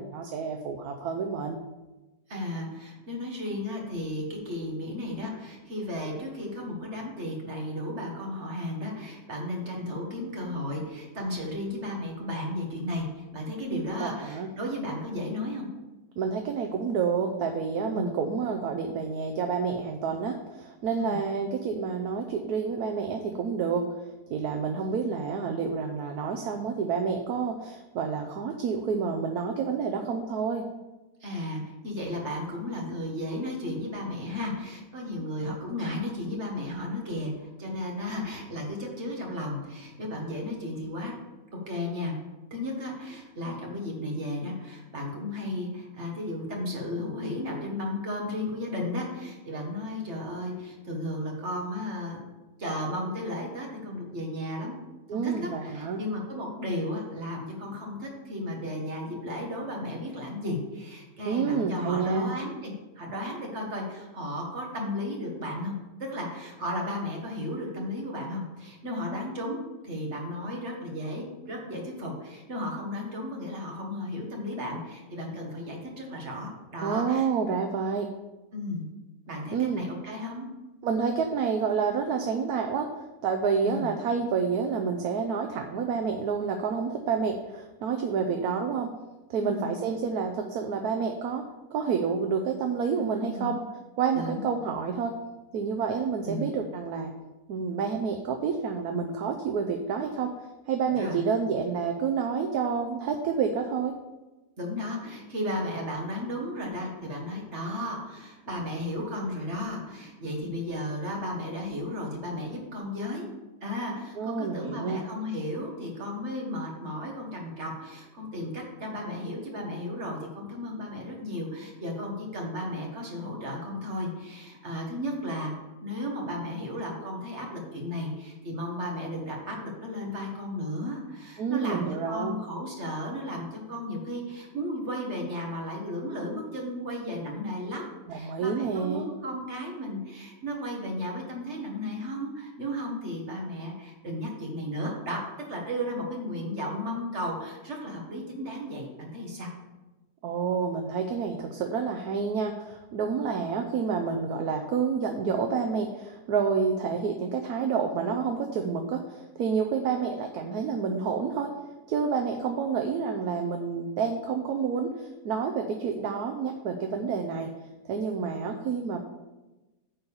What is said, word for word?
nó sẽ phù hợp hơn với mình. À, nếu nói riêng á, thì cái kỳ nghỉ này đó, khi về trước khi có một cái đám tiệc đầy đủ bà con họ hàng đó, bạn nên tranh thủ kiếm cơ hội tâm sự riêng với ba mẹ của bạn về chuyện này. Bạn thấy cái điều đó Vậy hả? đối với bạn có dễ nói không? Mình thấy cái này cũng được, tại vì á, mình cũng, ơ, gọi điện về nhà cho ba mẹ hàng tuần á, nên là cái chuyện mà nói chuyện riêng với ba mẹ thì cũng được. Chỉ là mình hông biết là á liệu rằng là nói xong á thì ba mẹ có, gọi là, khó chịu khi mà mình nói cái vấn đề đó không thôi. À, như vậy là bạn cũng là người dễ nói chuyện với ba mẹ ha. Có nhiều người họ cũng ngại nói chuyện với ba mẹ họ nữa kìa, cho nên á là cứ chất chứa trong lòng. Nếu bạn dễ nói chuyện thì quá ok nha. Thứ nhất á là trong cái dịp này về đó, bạn cũng hay, à, thí dụ tâm sự hữu hỉ nằm trên mâm cơm riêng của gia đình đó, thì bạn nói: "Trời ơi, thường thường là con á chờ mong tới lễ Tết để con được về nhà lắm, con thích Ừm, lắm. vậy hả? Nhưng mà có một điều á làm cho con không thích khi mà về nhà dịp lễ đố ba mẹ biết làm gì." Cái bạn Ừm, cho hay họ nha. đoán đi, họ đoán đi coi coi họ có tâm lý được bạn hông? Tức là họ là ba mẹ có hiểu được tâm lý của bạn hông? Nếu họ đoán trúng thì bạn nói rất là dễ, rất dễ thuyết phục. Nếu họ không đoán trúng, có nghĩa là họ không, ơ, hiểu tâm lý bạn, thì bạn cần phải giải thích rất là rõ. Đó, Ồ, ra vậy. ừm, bạn thấy cách này Ừm. ô kê hông? Mình thấy cách này, gọi là, rất là sáng tạo á, tại vì á là Ừm, thay vì á là mình sẽ nói thẳng với ba mẹ luôn là con hông thích ba mẹ nói chuyện về việc đó, đúng hông? Thì mình phải ừm, xem xem là thực sự là ba mẹ có có hiểu được cái tâm lý của mình hay không, qua một cái đúng, câu hỏi thôi. Thì như vậy á mình sẽ biết ừm, được rằng là, ừm, ba mẹ có biết rằng là mình khó chịu về việc đó hay không? Hay ba mẹ chỉ rồi. đơn giản là cứ nói cho hết cái việc đó thôi? Đúng đó, khi ba mẹ bạn đoán đúng rồi đó, thì bạn nói: "Đó, ba mẹ hiểu con rồi đó, vậy thì bây giờ đó ba mẹ đã hiểu rồi thì ba mẹ giúp con với. À, con cứ Ừm, tưởng ba mẹ hiểu. không hiểu thì con mới mệt mỏi, con trằn trọc, con tìm cách cho ba mẹ hiểu, chứ ba mẹ hiểu rồi thì con cảm ơn ba mẹ rất nhiều, giờ con chỉ cần ba mẹ có sự hỗ trợ con thôi. À, thứ nhất là nếu mà ba mẹ hiểu là con thấy áp lực chuyện này thì mong ba mẹ đừng đặt áp lực đó lên vai con nữa. Nó Ừm, mình làm cho hiểu rồi. con khổ sở, nó làm cho con nhiều khi muốn quay về nhà mà lại lưỡng lự bước chân quay về nặng nề lắm. Đồng Ba ý mẹ có nè. muốn con cái mình nó quay về nhà với tâm thế nặng nề hông? Nếu hông thì ba mẹ đừng nhắc chuyện này nữa. Đó, tức là đưa ra một cái nguyện vọng mong cầu rất là hợp lý, chính đáng vậy, bạn thấy sao? Ồ, mình thấy cái này thực sự rất là hay nha. Đúng là á, khi mà mình, gọi là, cứ giận dỗi ba mẹ, rồi thể hiện những cái thái độ mà nó không có chừng mực á, thì nhiều khi ba mẹ lại cảm thấy là mình hỗn thôi, chứ ba mẹ không có nghĩ rằng là mình đang không có muốn nói về cái chuyện đó, nhắc về cái vấn đề này. Thế nhưng mà á, khi mà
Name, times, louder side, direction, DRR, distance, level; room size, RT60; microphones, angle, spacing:
voice 1, 0.0-1.6 13.7-14.5 16.2-24.0 24.3-30.7 55.1-56.0 61.3-62.3 76.8-78.1 79.5-79.8 80.8-82.9 83.2-88.9 89.3-91.4 91.7-93.6 94.0-95.1 95.5-97.1 97.5-100.3 100.7-103.9 114.2-115.0 131.4-132.4 138.1-139.0 150.2-161.5 161.9-167.5 167.8-169.0, right 6 dB, 70° right, 4 dB, 1.1 m, -29 dB
voice 2, 2.3-15.7 17.9-18.1 21.0-21.2 31.2-41.2 41.5-42.2 42.5-52.2 52.6-54.7 55.1-65.7 66.0-77.3 78.5-78.8 79.3-80.5 83.6-83.9 89.4-89.7 93.2-93.5 94.1-94.5 96.2-96.5 100.9-101.2 104.6-113.3 113.6-125.5 125.8-149.5, left 1 dB, 40° right, -1 dB, 2.1 m, -34 dB
9.7 x 4.1 x 6.9 m, 1.1 s
omnidirectional pair, 1.8 m